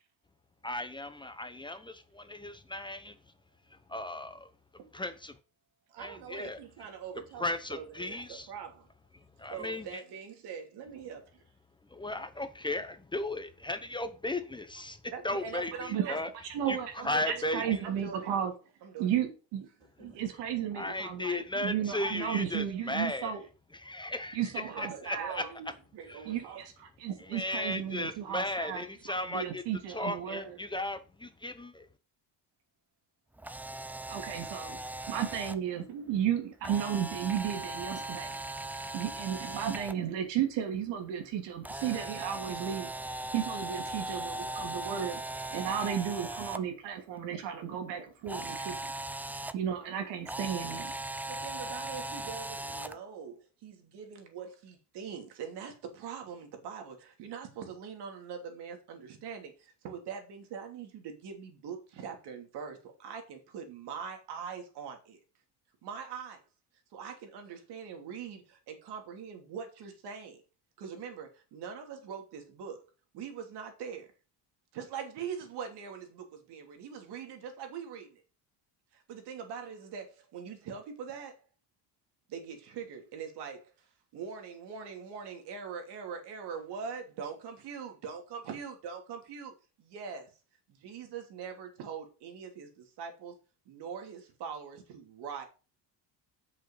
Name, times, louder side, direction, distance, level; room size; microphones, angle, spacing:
voice 1, 0.6-3.1 3.7-4.5 4.9-5.4 6.0-6.6 7.4-8.5 9.1-10.0 11.9-16.3 16.7-16.8 17.0-17.8 20.0-20.2 20.7-23.4 23.7-25.5 26.1-26.3 27.2-29.6 29.9-31.9, left 2 dB, 10° left, 0.8 m, -36 dB
voice 2, 5.9-8.9 9.5-11.4 15.1-16.2 17.0-17.4 17.8-18.3 18.8-19.1 20.0-20.1 24.6-26.6 51.2-65.2 65.8-66.4 66.9-70.4 70.8-72.8 73.1-74.1 74.7-78.2 78.9-81.4 82.3-83.9 84.1-90.3 90.7-93.4 93.6-95.5, right 6 dB, 75° right, 3.0 m, -43 dB
voice 3, 16.4-16.9 17.3-18.5 19.0-19.7 20.0-23.4 24.3-25.5 26.2-26.4 27.0-30.4 34.1-34.8 35.1-38.4 38.9-45.2 45.5-48.9 49.5-50.9, right 9 dB, 90° right, 2.9 m, -34 dB
Camera, 33.4-35.6 36.6-39.9 41.6-46.6 48.3-49.5 50.2-53.0, right 2 dB, 5° right, 0.4 m, -38 dB
8.3 x 6.4 x 5.6 m
cardioid pair, 140°, 41 cm